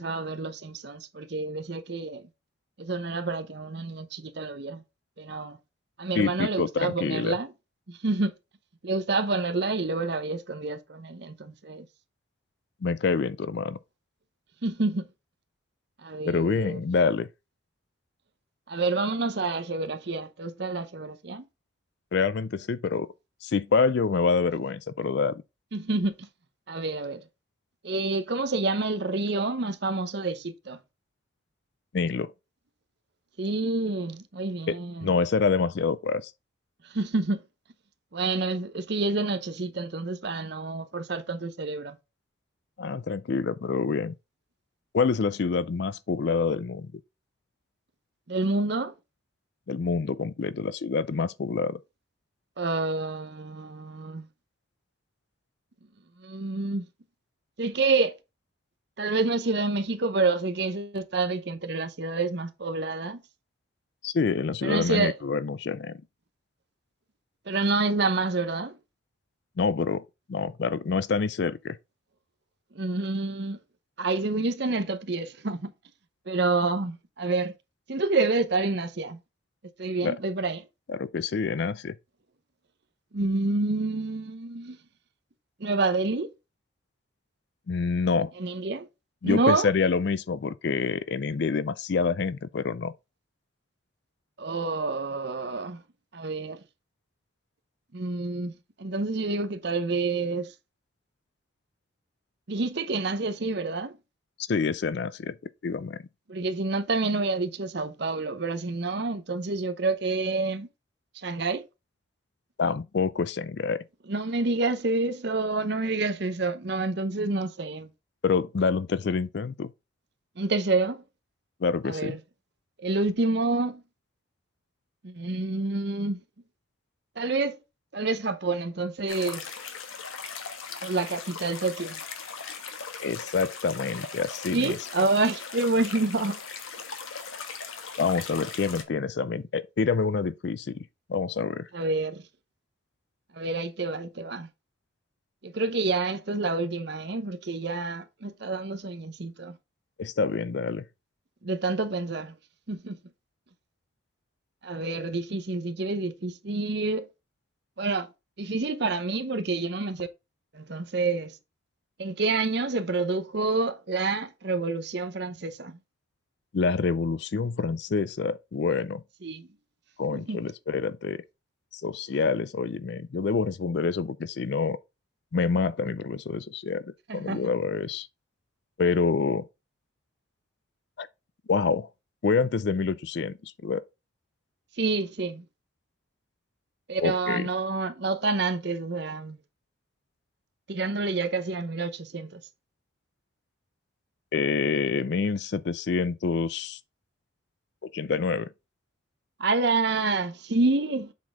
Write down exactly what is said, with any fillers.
a ver Los Simpsons porque decía que eso no era para que una niña chiquita lo viera. Pero a mi hermano le Típico, gustaba tranquila. ponerla. Le gustaba ponerla y luego la veía a escondidas con él. Entonces, Me cae bien tu hermano. a Pero ver. bien, dale. A ver, vámonos a geografía. ¿Te gusta la geografía? Realmente sí, pero si fallo me va a dar vergüenza, pero dale. A ver, a ver. Eh, ¿cómo se llama el río más famoso de Egipto? Nilo. Sí, muy Eh, bien. No, esa era demasiado fácil. Bueno, es, es que ya es de nochecita, entonces para no forzar tanto el cerebro. Ah, tranquila, pero bien. ¿Cuál es la ciudad más poblada del mundo? ¿Del mundo? Del mundo completo, la ciudad más poblada. Ah, mm, sé que tal vez no es Ciudad de México, pero sé que eso está de que entre las ciudades más pobladas. Sí, en la Pero Ciudad de es ciudad, México hay mucha gente. pero no es la más, ¿verdad? No, pero no, claro, no está ni cerca. Mm, ay, según yo está en el top diez. Pero, a ver, siento que debe de estar en Asia. ¿Estoy bien? Cla- ¿Voy por ahí? Claro que sí, en Asia. Mm, ¿Nueva Delhi? No, ¿En India? yo ¿No? pensaría lo mismo porque en India hay demasiada gente, pero no. Oh, a ver. mm, entonces yo digo que tal vez... Dijiste que en Asia sí, ¿verdad? Sí, es en Asia, efectivamente. Porque si no, también hubiera dicho Sao Paulo. Pero si no, entonces yo creo que... ¿Shanghái? Tampoco es Shanghái. No me digas eso, no me digas eso. No, entonces no sé. Pero dale un tercer intento. ¿Un tercero? Claro A que sí. ver, el último, mm, tal vez, tal vez Japón, entonces es la capital Tokio. Exactamente, así ¿Sí? mismo. Ay, qué bueno. Vamos a ver quién me tienes a mí. Eh, tírame una difícil. Vamos a ver. A ver, a ver, ahí te va, ahí te va. Yo creo que ya esta es la última, ¿eh? Porque ya me está dando sueñecito Está bien, dale. de tanto pensar. A ver, difícil, si quieres difícil. Bueno, difícil para mí porque yo no me sé. Entonces, ¿en qué año se produjo la Revolución Francesa? La Revolución Francesa. Bueno, Sí. cónchale, espérate. Sociales, óyeme. Yo debo responder eso porque si no, me mata mi profesor de sociales cuando yo daba eso. Pero, wow, fue antes de mil ochocientos, ¿verdad? Sí, sí, pero Ok, no, no tan antes, o sea, tirándole ya casi a mil ochocientos. eh, mil setecientos ochenta y nueve. ¡Hala! Sí,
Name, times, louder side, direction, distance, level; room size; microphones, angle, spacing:
voice 1, 0.0-2.3 2.8-4.8 5.2-5.6 6.0-7.5 7.9-8.3 8.8-11.9 14.6-15.1 16.0-16.8 18.7-21.4 25.7-26.3 26.7-27.2 27.8-30.8 33.4-35.1 36.8-37.4 38.1-42.0 48.3-48.9 52.6-54.3 56.2-56.9 57.6-58.2 59.0-63.2 64.6-65.2 67.5-68.8 72.7-73.6 74.0-75.7 76.3-77.5 77.9-79.2 79.8-80.7 83.1-84.8 85.6-86.3 88.4-88.9 89.2-89.7 94.4-95.8 96.1-96.6 97.9-98.5 98.8-100.5 102.5-104.0 106.3-110.7 111.1-111.7 114.1-117.9 120.4-121.0 121.8-122.2 122.8-123.8 125.0-126.2 127.2-127.6 127.9-129.5 130.8-132.0 134.5-136.4 141.7-142.2 143.3-144.5 145.4-149.6 151.4-152.3 152.7-153.0 154.6-157.1 157.8-158.1 158.4-160.1 160.5-161.4 162.0-165.8 169.2-169.5 170.1-170.4 177.1-177.4 184.8-185.4 186.9-189.4 190.7-192.4 199.4-201.1, right 3 dB, 55° right, 0.8 m, -28 dB
voice 2, 6.1-7.3 12.8-13.8 16.2-17.3 22.1-23.1 23.4-25.4 31.9-32.3 34.7-34.8 35.0-36.3 42.8-44.1 44.9-47.0 49.7-51.8 64.0-66.0 69.6-71.8 80.0-80.2 80.9-82.0 87.7-88.3 89.2-92.9 104.5-105.3 105.6-106.0 112.6-113.8 118.2-119.7 121.6-122.2 133.0-134.8 138.0-140.8 141.1-141.7 150.0-150.9 166.5-169.0 170.0-171.2 171.7-174.8 175.3-178.1 178.8-179.5 181.0-181.1 181.5-181.9 182.2-183.8 187.0-187.4 194.3-196.8 197.9-198.5, left 5 dB, 55° left, 0.4 m, -27 dB
sound 1, 129.1-138.8, left 5 dB, 85° left, 1.2 m, -39 dB
7.3 x 4.1 x 3.6 m
head